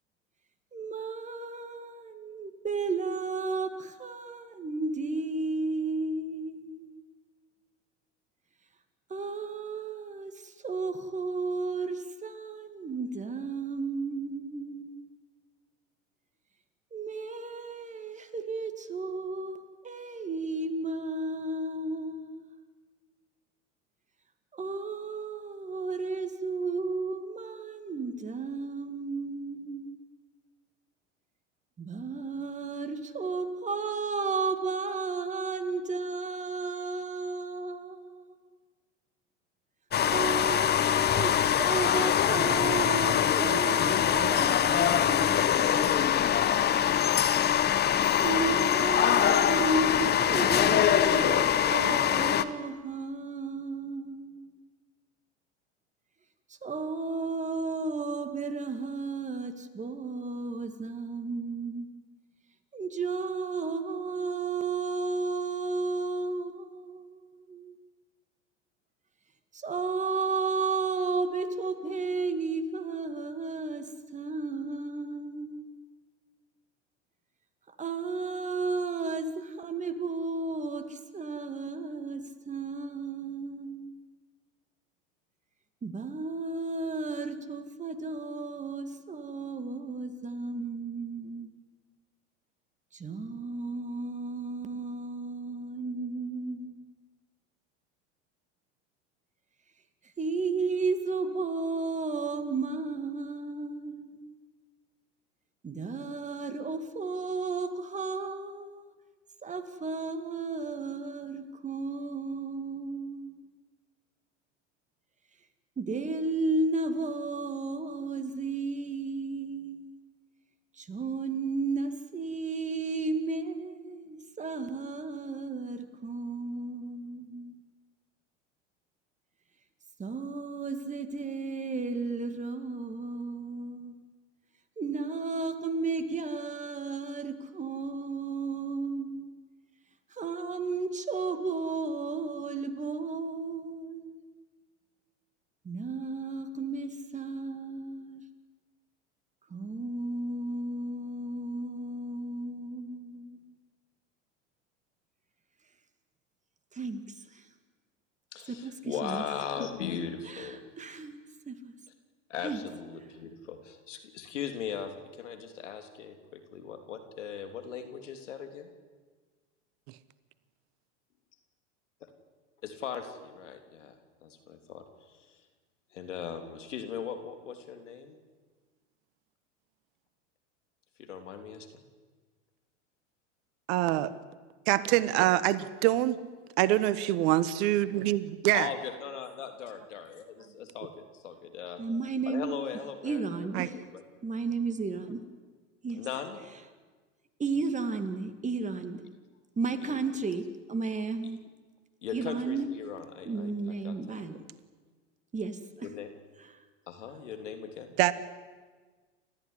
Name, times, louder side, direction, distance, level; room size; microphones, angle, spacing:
voice 1, 0.7-7.0 9.1-15.0 16.9-22.5 24.5-30.0 31.8-38.4 40.0-46.1 48.2-54.6 56.6-61.9 62.7-67.8 69.5-75.8 77.7-83.9 85.8-91.5 92.9-96.9 100.2-104.3 105.6-108.9 109.4-113.5 115.8-119.9 120.8-127.6 130.0-134.0 134.8-139.3 140.1-144.2 145.6-148.3 149.5-153.5 156.7-157.0 157.3-157.4 158.5-159.2 160.3-161.2 161.5-161.7 162.4-162.6 191.8-192.5 193.0-193.8 194.2-195.2 195.8-196.0 197.4-199.0 199.6-201.4 202.1-202.7 203.2-204.4 205.3-205.9, right 3 dB, 20° right, 2.4 m, -33 dB
sound 1, 39.9-52.4, left 10 dB, 25° left, 1.2 m, -24 dB
voice 2, 158.3-160.7 162.3-164.9 165.2-168.7 172.0-172.1 172.6-173.9 174.2-174.8 175.1-175.2 175.9-178.2 181.0-181.8 188.5-191.8 192.2-193.2 193.5-194.0 195.9-196.4 199.8-200.0 202.0-204.2 205.8-206.1 206.9-207.9, left 7 dB, 80° left, 3.4 m, -39 dB
voice 3, 183.7-184.1 184.7-186.2 186.6-188.7 193.5-193.7 208.0-208.1, right 15 dB, 55° right, 1.4 m, -25 dB
29.5 x 14.0 x 9.8 m
hypercardioid pair, 100°, 36 cm